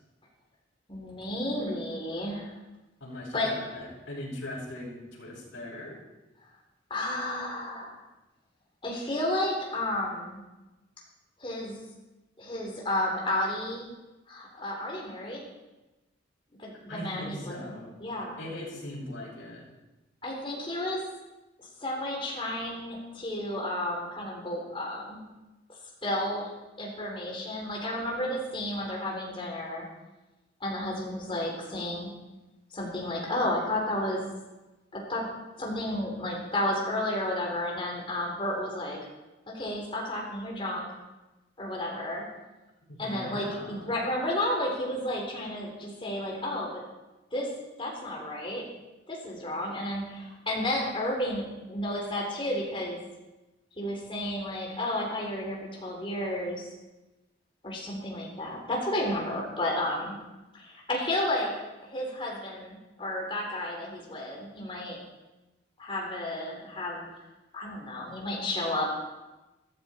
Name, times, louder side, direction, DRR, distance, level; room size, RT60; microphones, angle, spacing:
voice 1, 0.9-2.5 3.3-3.5 6.9-7.9 8.8-10.4 11.4-11.8 12.4-13.9 14.3-15.4 16.6-18.4 20.2-21.0 21.6-25.2 26.0-26.5 26.8-29.8 30.6-32.1 32.7-34.2 34.9-35.2 35.6-39.0 39.5-40.9 41.6-42.2 43.0-46.7 47.3-47.5 47.8-48.7 49.1-53.0 53.8-56.7 57.6-60.1 60.5-61.5 61.8-65.0 65.8-67.1 67.5-68.9, left 1 dB, 25° left, -2 dB, 3.5 m, -32 dB
voice 2, 3.0-6.0 16.9-17.9 18.4-19.6 42.9-43.9, left 1 dB, 75° left, -5 dB, 5.9 m, -40 dB
14.5 x 14.0 x 4.4 m, 1.1 s
head